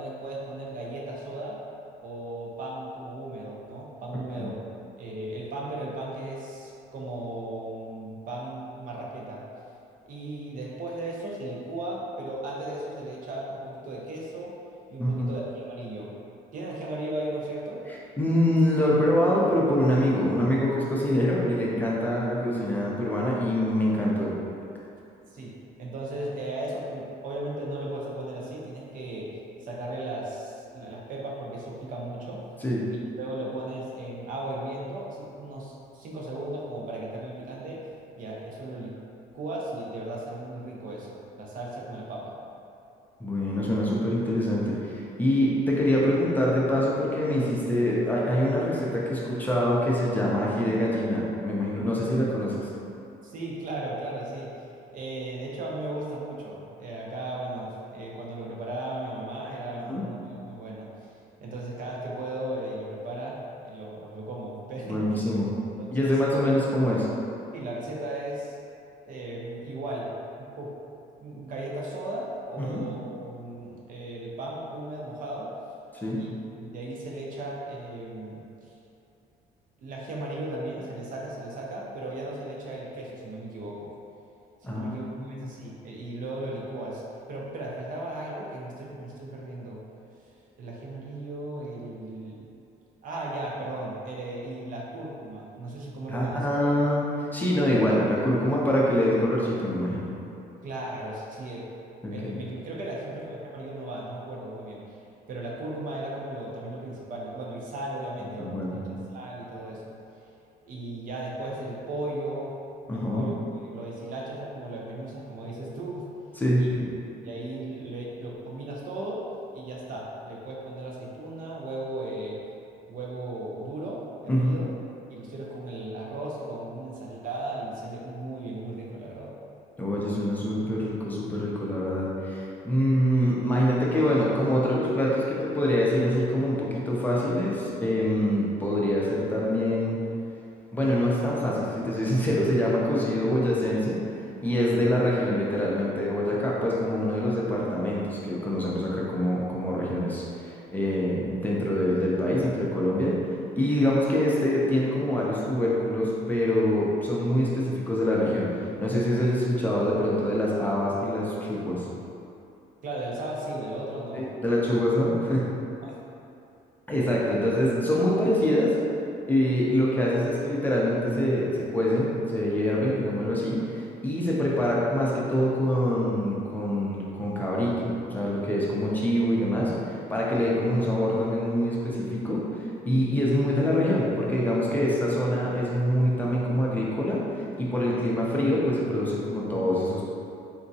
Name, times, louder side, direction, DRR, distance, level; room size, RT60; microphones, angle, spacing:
voice 1, 0.0-1.6 2.0-4.5 5.0-9.4 10.1-14.5 14.9-16.1 16.5-17.8 25.3-29.3 29.6-32.4 32.9-37.8 38.2-38.9 39.3-42.4 53.2-54.5 54.9-60.9 61.4-65.2 65.8-66.2 67.5-68.6 69.1-70.1 70.6-70.8 71.2-75.5 76.2-78.7 79.8-83.9 84.6-87.0 87.3-89.8 90.6-92.5 93.0-96.5 100.6-101.6 102.0-105.0 105.3-108.8 109.1-109.9 110.6-112.6 112.9-116.1 116.6-116.8 117.2-119.2 119.5-122.4 122.9-124.7 125.1-129.3 162.8-164.3 165.8-166.0, right 1 dB, 50° right, -3 dB, 0.7 m, -36 dB
voice 2, 18.2-24.3 32.6-32.8 43.2-52.7 59.9-60.0 64.8-65.5 65.9-67.1 72.6-72.8 75.9-76.2 84.6-85.5 96.1-100.1 102.0-102.4 108.4-108.8 112.9-113.3 116.4-116.9 124.3-124.6 129.8-140.0 140.7-144.0 144.4-153.2 153.6-161.9 164.1-165.5 166.9-168.8 169.3-190.0, left 1 dB, 10° left, -5 dB, 0.6 m, -25 dB
3.7 x 2.1 x 2.7 m, 2.7 s
cardioid pair, 110°, 17 cm